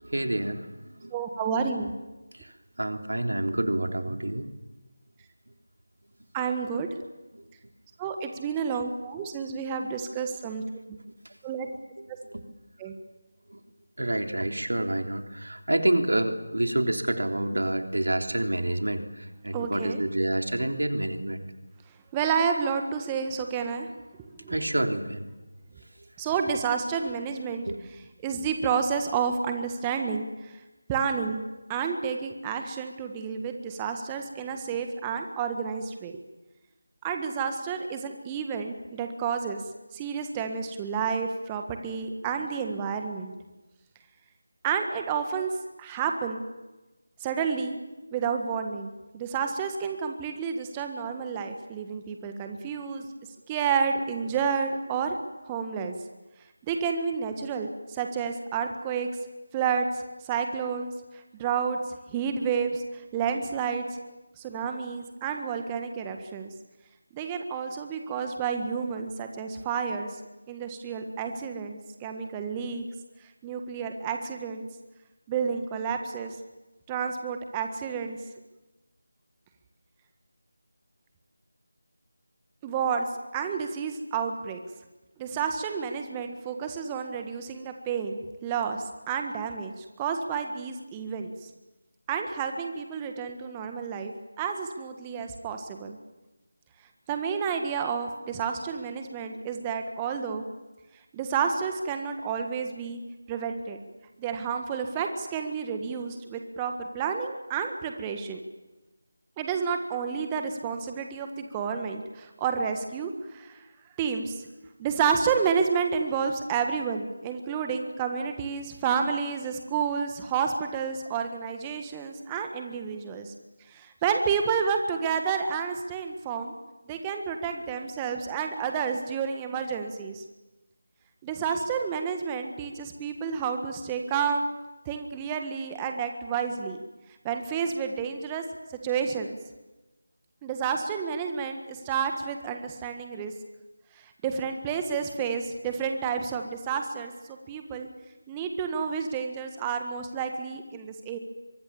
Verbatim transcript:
Hey there. So, how are you? I'm fine. I'm good. What about you? I'm good. So, it's been a long time since we have discussed something. So, let's discuss something today. Right, right. Sure. Why not? I think uh, we should discuss about the disaster management and what is Okay. the disaster and their management. Well, I have a lot to say, so can I? I sure you can. So, disaster management is the process of understanding, planning, and taking action to deal with disasters in a safe and organized way. A disaster is an event that causes serious damage to life, property, and the environment. And it often happens suddenly without warning. Disasters can completely disturb normal life, leaving people confused, scared, injured, or homeless. They can be natural, such as earthquakes, floods, cyclones, droughts, heat waves, landslides, tsunamis, and volcanic eruptions. They can also be caused by humans, such as fires, industrial accidents, chemical leaks, nuclear accidents, building collapses, transport accidents, wars, and disease outbreaks. Disaster management focuses on reducing the pain, loss, and damage caused by these events and helping people return to normal life as smoothly as possible. The main idea of disaster management is that although disasters cannot always be prevented, their harmful effects can be reduced with proper planning and preparation. It is not only the responsibility of the government or rescue teams. Disaster management involves everyone, including communities, families, schools, hospitals, organizations, and individuals. When people work together and stay informed, they can protect themselves and others during emergencies. Disaster management teaches people how to stay calm, think clearly, and act wisely when faced with dangerous situations. Disaster management starts with understanding risk. Different places face different types of disasters, so people need to know which dangers are most likely in this area.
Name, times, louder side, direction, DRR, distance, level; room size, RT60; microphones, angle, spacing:
voice 1, 0.0-1.1 2.3-2.5 2.8-4.5 7.3-7.4 12.3-12.4 13.5-13.6 14.0-21.4 24.5-25.3 27.7-27.8, right 1 dB, 75° right, 5 dB, 3.3 m, -28 dB
voice 2, 1.1-1.9 6.3-6.9 8.0-10.6 11.4-11.7 12.8-12.9 19.5-20.0 22.1-23.9 24.2-24.6 26.2-27.7 28.2-30.6 30.9-31.4 31.7-36.2 37.0-39.6 39.9-43.3 44.6-46.4 47.2-47.8 48.1-53.1 53.5-55.2 55.4-55.9 56.7-59.1 59.5-63.8 64.4-66.5 67.1-70.2 70.5-72.9 73.2-74.7 75.3-76.4 76.9-78.2 82.6-84.6 85.2-91.5 92.1-94.1 94.4-96.0 97.1-100.4 101.1-103.0 103.3-103.8 104.2-108.4 109.4-113.7 114.0-114.5 114.8-123.3 123.7-126.5 126.9-130.2 131.2-134.5 134.8-136.8 137.2-138.4 138.8-139.4 140.4-143.3 143.9-147.9 148.3-151.2, right 6 dB, 15° right, 6 dB, 1.6 m, -30 dB
28.5 x 24.0 x 7.2 m, 1.1 s
figure-of-eight pair, 160°, 0 cm